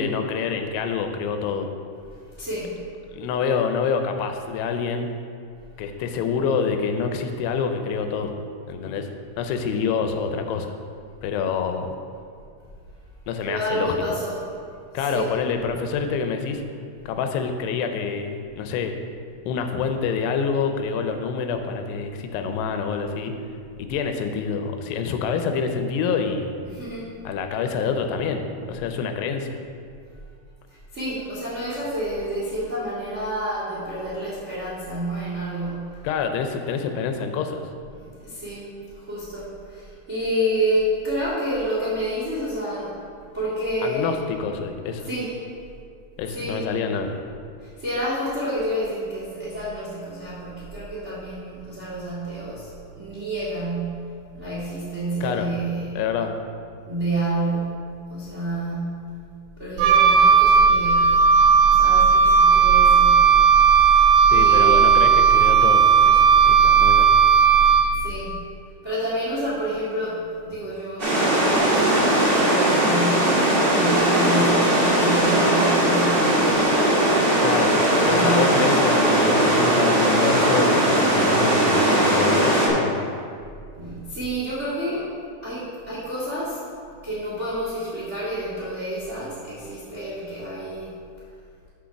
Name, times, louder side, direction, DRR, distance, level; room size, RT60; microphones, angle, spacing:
voice 1, 0.0-1.7 3.1-5.1 5.8-8.3 8.7-9.1 9.4-10.7 11.2-11.9 13.3-13.9 14.9-16.6 17.1-18.9 19.5-23.3 23.8-26.6 27.3-29.6 36.0-37.6 43.8-45.1 46.2-47.2 55.2-55.5 56.0-56.4 64.3-67.2 77.4-77.8 78.1-83.0, left 6 dB, 90° left, 6 dB, 2.8 m, -27 dB
voice 2, 2.1-2.8 13.4-14.5 14.9-15.3 26.7-27.2 30.7-36.1 37.9-44.2 45.0-45.4 46.3-46.7 47.6-56.0 56.9-59.2 59.6-61.2 61.7-63.3 63.8-65.0 66.2-66.3 67.7-68.4 68.8-76.8 77.9-78.6 83.4-83.5 83.7-85.1 85.4-86.6 87.0-91.0, right 1 dB, 40° right, -10 dB, 1.0 m, -29 dB
Wind instrument woodwind instrument, 59.8-68.1, right 6 dB, 90° right, 3.0 m, -15 dB
sound 1, 71.0-82.7, right 1 dB, 65° right, 0.7 m, -19 dB
6.2 x 5.8 x 5.8 m, 2.3 s
omnidirectional pair, 4.7 m